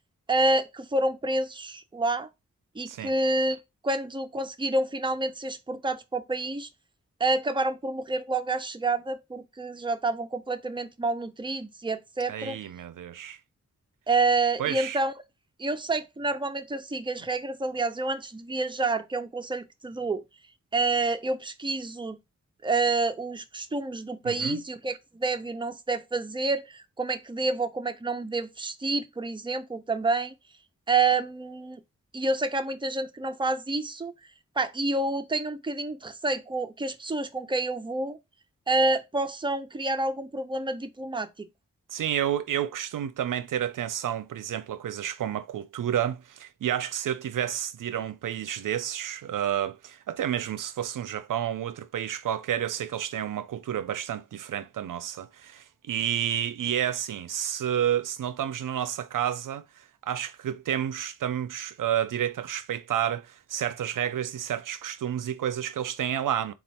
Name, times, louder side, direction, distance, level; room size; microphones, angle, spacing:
voice 1, 0.3-2.3 2.8-3.6 3.8-6.7 7.2-12.6 14.1-15.1 15.6-20.2 20.7-22.2 22.6-30.3 30.9-31.8 32.1-34.1 34.6-38.2 38.7-41.5, right 3 dB, 15° right, 0.6 m, -28 dB
voice 2, 12.3-13.4 14.6-15.0 24.3-24.6 41.9-66.5, right 10 dB, 80° right, 0.5 m, -30 dB
4.2 x 2.4 x 4.1 m
cardioid pair, 60°, 32 cm